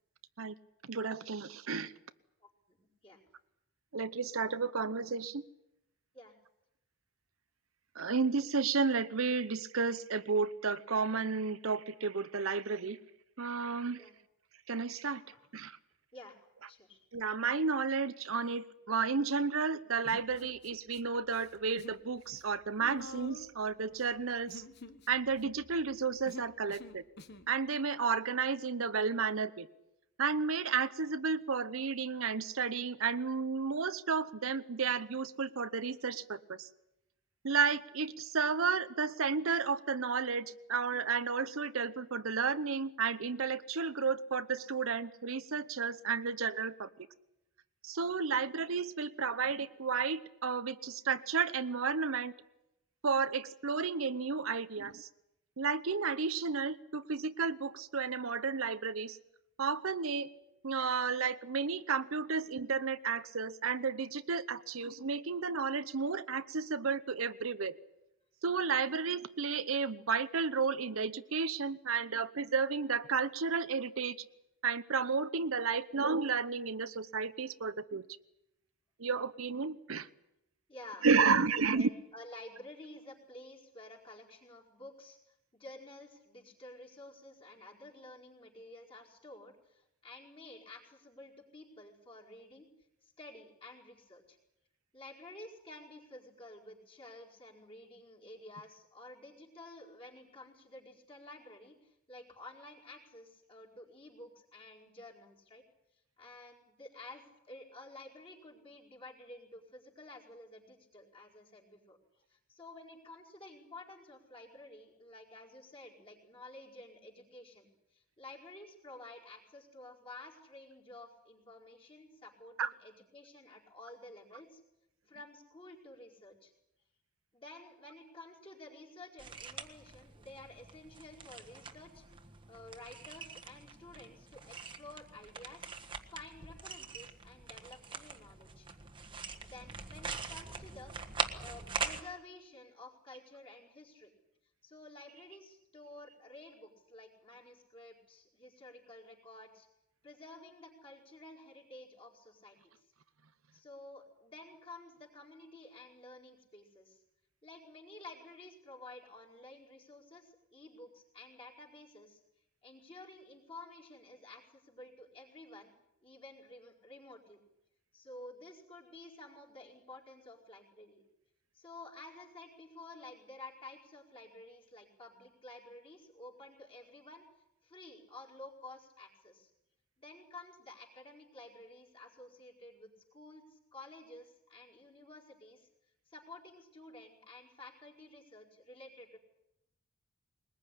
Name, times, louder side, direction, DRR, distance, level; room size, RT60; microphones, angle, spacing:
voice 1, 0.9-1.9 3.9-5.4 8.0-13.0 13.4-14.0 14.7-15.2 15.5-15.8 17.1-24.6 25.1-27.0 27.5-29.7 30.2-36.7 37.4-46.9 47.8-52.3 53.0-55.1 55.6-59.2 59.6-60.3 60.6-67.8 68.4-74.2 74.6-78.0 79.0-80.1 81.0-81.9 122.6-122.7, right 5 dB, 85° right, 14 dB, 0.9 m, -32 dB
voice 2, 2.4-3.2 6.1-6.3 14.0-14.2 15.2-15.5 16.1-16.3 16.7-17.0 80.7-92.7 93.0-94.4 94.9-105.6 106.2-112.0 112.3-124.6 125.0-126.5 127.3-132.1 132.5-135.7 136.1-138.7 139.4-144.1 144.6-149.7 150.0-152.8 153.5-157.0 157.4-162.2 162.6-165.7 166.0-167.4 167.9-171.0 171.5-177.2 177.6-179.5 180.0-185.7 186.1-189.2, left 2 dB, 25° left, -2 dB, 4.8 m, -52 dB
Human voice, 20.0-21.0 21.3-22.0 22.3-27.5, left 2 dB, 55° left, 1.4 m, -50 dB
sound 1, 129.2-142.0, right 5 dB, 25° right, 1.5 m, -43 dB
21.5 x 20.5 x 10.0 m, 0.87 s
head